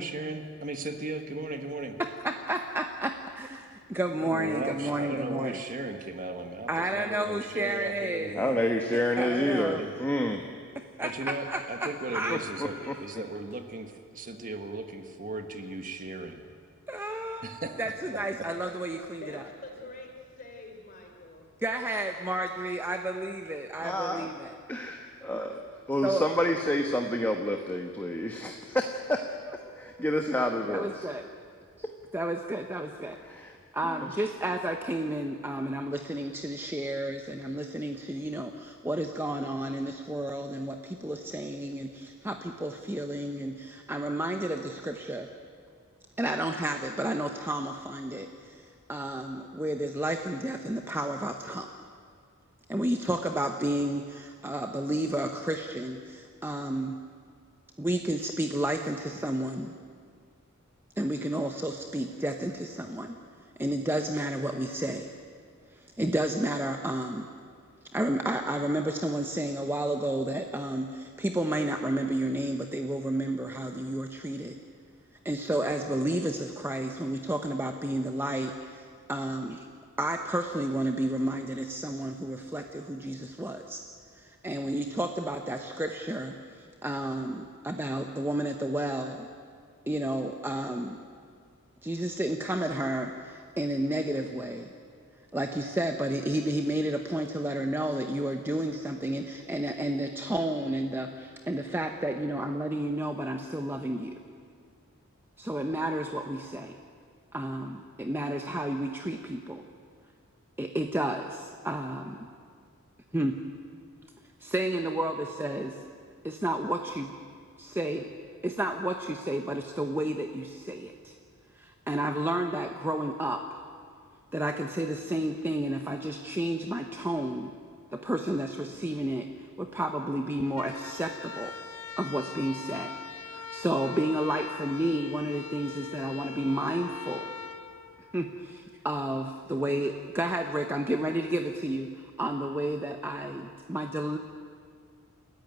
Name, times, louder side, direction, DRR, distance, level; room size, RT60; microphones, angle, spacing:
voice 1, 0.0-1.9 4.2-8.6 9.7-10.0 11.0-12.7 13.0-16.4 17.4-17.8 18.4-18.5, right 2 dB, 40° right, 6 dB, 1.5 m, -36 dB
voice 2, 2.2-3.6 3.9-5.6 6.7-8.4 9.2-9.8 11.0-13.0 16.9-19.4 21.6-24.5 26.0-26.2 29.7-30.0 30.7-31.2 32.1-33.2 33.7-45.3 46.2-51.7 52.7-57.0 57.8-59.7 61.0-63.2 63.6-65.1 65.8-67.3 67.9-74.6 75.2-79.7 80.0-83.8 84.2-89.3 89.9-91.0 91.8-94.7 95.3-104.2 105.4-106.8 107.3-109.6 110.6-112.2 113.1-113.4 114.4-115.8 116.2-117.1 117.6-118.1 118.4-121.1 121.6-123.4 124.3-127.5 127.9-131.5 132.0-132.9 133.3-137.3 138.1-144.2, right 1 dB, 10° right, 4 dB, 0.9 m, -31 dB
voice 3, 8.3-10.4 12.3-12.9 23.8-24.3 24.7-25.6 25.9-29.3 29.7-31.1 33.2-33.6 33.8-34.1, left 1 dB, 10° left, 3 dB, 1.1 m, -29 dB
voice 4, 19.2-21.5, left 2 dB, 40° left, 3 dB, 3.7 m, -45 dB
sound 1, 130.5-138.6, left 6 dB, 85° left, 1.6 m, -41 dB
30.0 x 14.5 x 9.3 m, 2.1 s
head